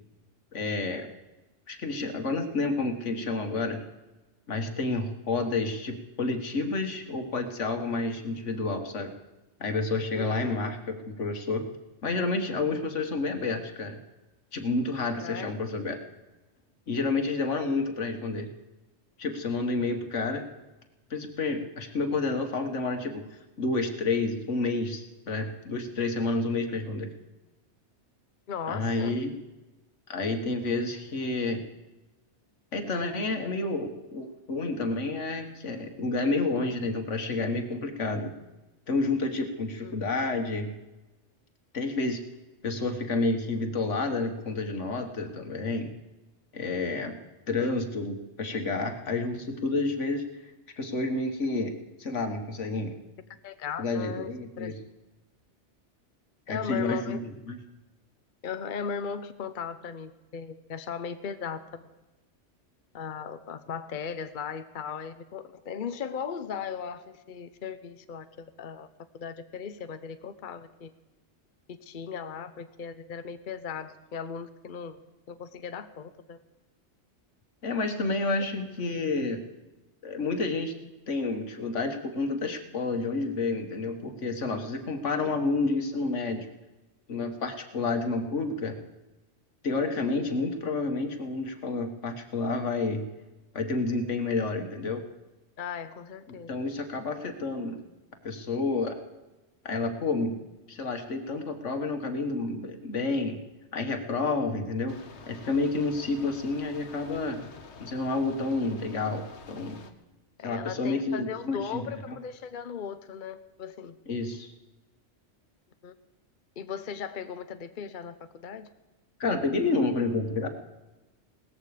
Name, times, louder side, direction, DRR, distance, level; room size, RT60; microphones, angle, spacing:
voice 1, 0.5-1.1 1.7-3.8 4.5-9.1 9.6-11.7 12.0-14.0 14.5-16.0 16.9-18.5 19.2-20.4 21.1-27.1 28.7-29.4 30.1-31.6 32.7-38.3 38.9-40.7 41.7-42.2 42.6-45.9 46.5-47.2 47.5-50.3 50.8-53.0 53.8-54.7 56.5-57.2 57.5-57.6 77.6-79.4 80.0-80.7 81.1-86.5 87.1-88.8 89.6-93.0 93.5-95.1 96.3-97.8 98.2-99.0 99.7-103.4 103.7-105.0 105.3-107.4 107.8-109.8 110.4-111.8 112.1-112.2 114.1-114.5 119.2-120.5, left 3 dB, 85° left, 6 dB, 1.9 m, -30 dB
voice 2, 10.2-10.6 15.2-15.5 28.5-29.2 39.8-39.9 47.6-47.7 53.4-54.3 54.6-54.7 56.5-57.2 58.4-61.8 62.9-68.9 69.1-70.9 71.7-75.0 75.3-76.4 85.2-85.3 95.6-96.6 110.4-114.0 115.8-116.0 116.6-118.7, left 7 dB, 50° left, 10 dB, 0.9 m, -37 dB
sound 1, 104.9-109.9, left 5 dB, 70° left, 1.4 m, -48 dB
18.0 x 14.0 x 5.0 m, 1.1 s
omnidirectional pair, 1.2 m